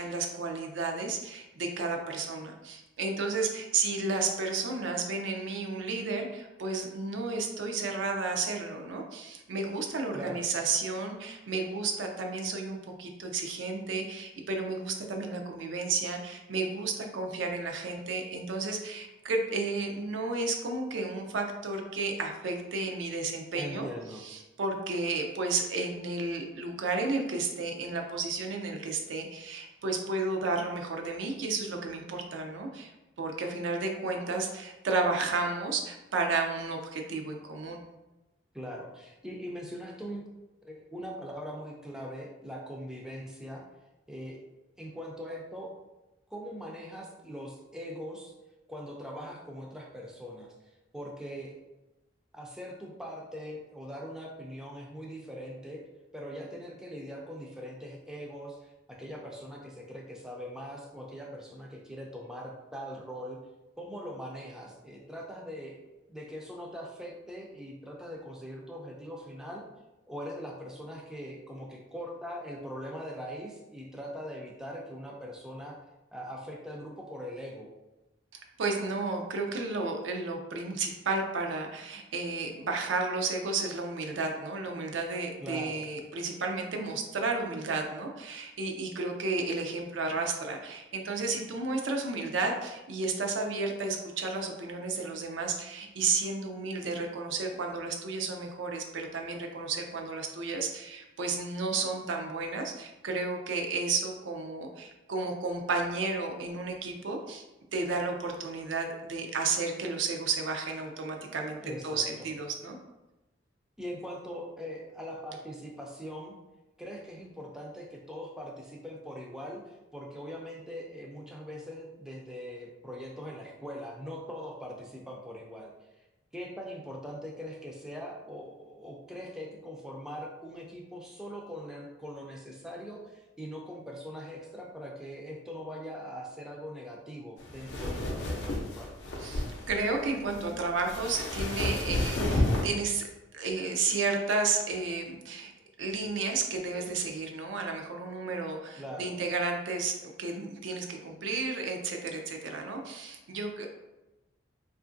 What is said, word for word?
en las cualidades de cada persona. Entonces, si las personas ven en mí un líder, pues no estoy cerrada a hacerlo, ¿no? Me gusta la Claro. organización, me gusta, también soy un poquito exigente, y, pero me gusta también la convivencia, me gusta confiar en la gente. Entonces, cre- eh, no es como que un factor que afecte mi desempeño, Entiendo. porque, pues, en el lugar en el que esté, en la posición en el que esté, pues, puedo dar lo mejor de mí, y eso es lo que me importa, ¿no? Porque a final de cuentas trabajamos para un objetivo en común. Claro. Y, y mencionaste un, eh, una palabra muy clave, la convivencia. Eh, en cuanto a esto, ¿cómo manejas los egos cuando trabajas con otras personas? Porque hacer tu parte o dar una opinión es muy diferente, pero ya tener que lidiar con diferentes egos, aquella persona que se cree que sabe más o aquella persona que quiere tomar tal rol, ¿cómo lo manejas? Eh, ¿tratas de, de que eso no te afecte y tratas de conseguir tu objetivo final? ¿O eres de las personas que como que corta el problema de raíz y trata de evitar que una persona a- afecte al grupo por el ego? Pues no, creo que lo, eh, lo principal para eh, bajar los egos es la humildad, ¿no? La humildad de, Claro, de principalmente mostrar humildad, ¿no? Y, y creo que el ejemplo arrastra. Entonces, si tú muestras humildad y estás abierta a escuchar las opiniones de los demás y siendo humilde, reconocer cuando las tuyas son mejores, pero también reconocer cuando las tuyas pues no son tan buenas, creo que eso como, como compañero en un equipo te da la oportunidad de hacer que los egos se bajen automáticamente en todos exacto. sentidos, ¿no? Y en cuanto, eh, a la participación, ¿crees que es importante que todos participen por igual? Porque obviamente, eh, muchas veces desde proyectos en la escuela, no todos participan por igual. ¿Qué tan importante crees que sea o o crees que hay que conformar un equipo solo con le con lo necesario y no con personas extra para que esto no vaya a ser algo negativo dentro de la de participar? Creo que en cuanto a trabajos tiene, eh, tienes eh, ciertas eh, líneas que debes de seguir, ¿no? A lo mejor un número de Claro, integrantes que tienes que cumplir, etcétera, etcétera, ¿no? Yo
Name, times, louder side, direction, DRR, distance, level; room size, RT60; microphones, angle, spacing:
voice 1, 0.0-23.9 24.2-32.9 33.2-37.9 78.6-107.4 107.7-112.8 139.2-145.5 145.8-153.7, right 3 dB, 85° right, 3 dB, 0.4 m, -32 dB
voice 2, 10.1-10.5 23.6-24.2 38.5-40.2 40.6-43.6 44.1-44.4 44.8-45.7 46.3-48.3 48.7-50.5 50.9-51.6 52.3-55.8 56.1-63.4 63.8-65.8 66.1-69.6 70.1-75.8 76.1-77.7 85.4-85.8 111.6-112.3 113.8-116.3 116.8-125.7 126.3-139.0 148.8-149.1, equal, 5° right, -2 dB, 0.3 m, -41 dB
sound 1, 137.4-142.6, left 1 dB, 75° left, 0.5 m, -31 dB
2.8 x 2.4 x 2.5 m, 1.0 s
head